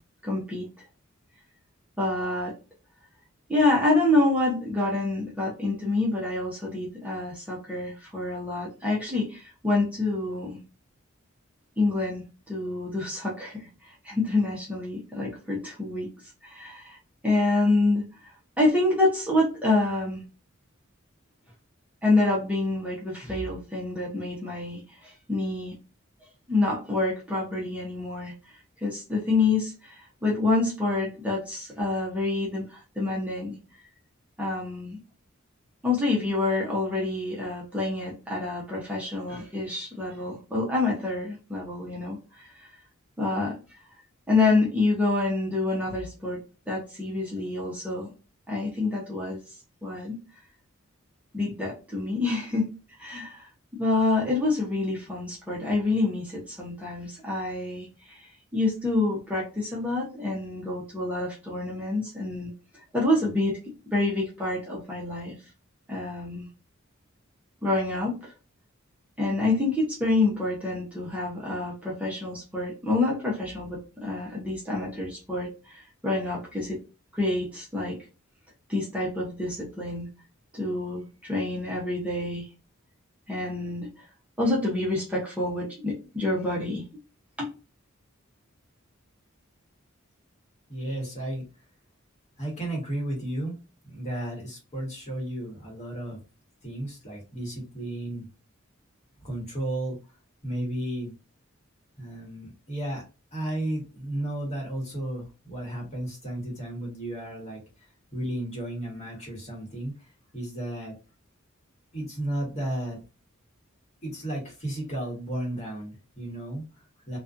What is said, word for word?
compete. But yeah, I don't know what got in, got into me, but I also did uh, soccer for a lot. I actually went to England to do soccer internationally, like for two weeks, and I think that's what um, ended up being like the fatal thing that made my knee not work properly anymore. Because the thing is, with one sport that's uh, very de- demanding, um, mostly if you are already uh, playing it at a professional-ish level, well, amateur level, you know. But and then you go and do another sport that seriously also. I think that was what did that to me. But it was a really fun sport. I really miss it sometimes. I used to practice a lot and go to a lot of tournaments, and that was a big, very big part of my life um, growing up. And I think it's very important to have a professional sport, well, not professional, but uh, at least amateur sport growing up because it creates like this type of discipline to train every day and also to be respectful with your body. Yes, I I can agree with you that sports show you a lot of things like discipline, control, maybe. Um, yeah, I know that also what happens time to time when you are like really enjoying a match or something is that it's not that it's like physical burn down, you know, like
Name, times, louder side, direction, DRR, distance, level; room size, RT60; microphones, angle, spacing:
voice 1, 0.2-0.7 2.0-2.5 3.5-10.6 11.8-16.1 16.4-17.0 17.2-18.1 18.6-20.2 22.0-25.7 26.5-28.3 28.8-33.6 34.4-35.0 35.8-42.7 43.2-43.6 44.3-46.4 46.7-48.1 48.5-49.4 49.8-50.2 51.3-52.7 53.0-62.5 62.9-63.6 63.9-65.3 65.9-66.5 67.6-68.3 69.2-76.8 77.1-78.0 78.7-80.1 80.5-82.5 83.3-83.9 84.4-86.8 87.4-87.5, left 2 dB, 5° right, -4 dB, 0.7 m, -27 dB
voice 2, 90.7-91.4 92.4-93.6 93.8-96.2 96.6-98.3 99.2-100.2 100.4-101.1 102.0-103.0 103.3-110.9 111.9-113.0 114.0-117.2, right 1 dB, 35° left, -2 dB, 1.2 m, -33 dB
2.4 x 2.3 x 2.5 m, 0.32 s
head